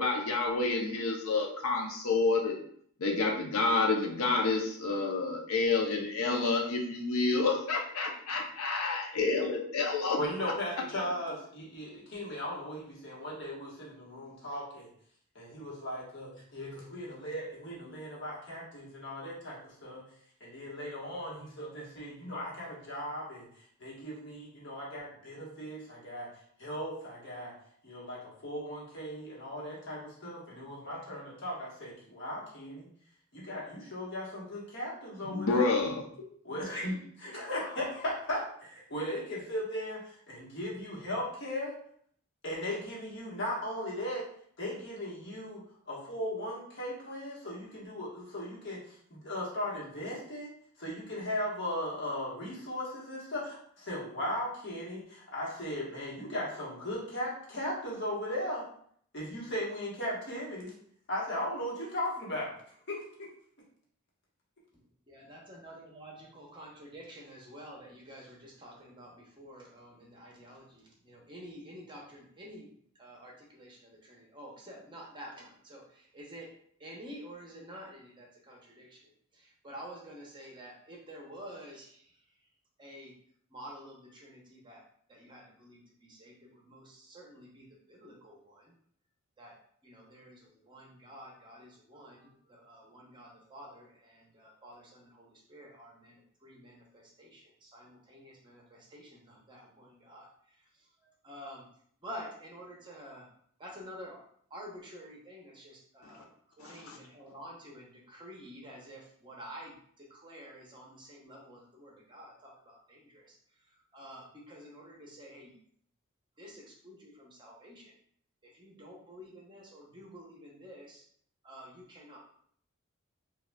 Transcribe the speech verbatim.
about Yahweh and his uh, consort, and they got the god and the goddess, uh, El and Ella, if you will. El and Ella. Well, you know, Pastor Charles, he, he, Kenny Man, I don't know what he be saying. One day we were sitting in the room talking, and he was like, uh, "Yeah, because we in the land, we in the land of our captives and all that type of stuff." And then later on, he up there said, "You know, I got a job, and they give me, you know, I got benefits, I got health, I got, you know, like a four oh one k and all that type of stuff." And it was my turn to talk. I said, "Wow, Kenny, you got, you sure got some good captives over there." Bruh. Well, where they can sit there and give you health care, and they giving you not only that, they giving you a four oh one k plan so you can do it, so you can uh, start investing, so you can have uh, uh resources and stuff. I said, "Wow, Kenny," I said, "Man, you got some good cap captors over there. If you say we in captivity," I said, "I don't know what you're talking about." Yeah, that's another logical contradiction as well that you guys were just talking about before um, in the ideology. You know, any any doctrine, any uh, articulation of the Trinity. Oh, except not that one. So is it any or is it not any? That's a contradiction. But I was going to say that if there was a model of the Trinity that, that you had to believe to be saved, it would most certainly be the biblical one. That, you know, there is one God, God is one, the uh, one God the Father, and uh, Father, Son, and Holy Spirit are man- three manifestations, simultaneous manifestations of that one God. Um, but in order to, that's another arbitrary thing that's just uh, claimed and held onto and decreed as if what I declare is on the same level as the Word of God. Talk about dangerous. Uh, because in order to say, hey, this excludes you from salvation. If you don't believe in this or do believe in this, uh, you cannot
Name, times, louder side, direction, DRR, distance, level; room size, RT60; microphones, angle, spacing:
voice 1, 0.0-2.6 3.0-10.2 35.2-36.0 106.0-106.2 106.6-107.0, left 3 dB, 85° left, 0 dB, 0.6 m, -29 dB
voice 2, 10.2-14.9 15.3-20.0 20.4-23.4 23.8-26.3 26.6-27.5 27.8-32.9 33.3-35.7 36.4-41.7 42.4-44.3 44.6-50.5 50.8-58.7 59.1-60.7 61.1-62.6 62.9-63.3, left 1 dB, 55° left, -5 dB, 1.2 m, -37 dB
voice 3, 65.1-72.7 72.9-76.5 76.8-82.2 82.8-83.1 83.5-84.8 85.1-88.7 89.4-89.5 89.8-101.7 102.0-103.3 103.6-104.2 104.5-106.3 106.6-113.4 113.7-115.6 116.4-117.9 118.5-121.0 121.4-122.2, equal, 20° right, -2 dB, 0.7 m, -49 dB
4.8 x 2.3 x 2.2 m, 0.62 s
head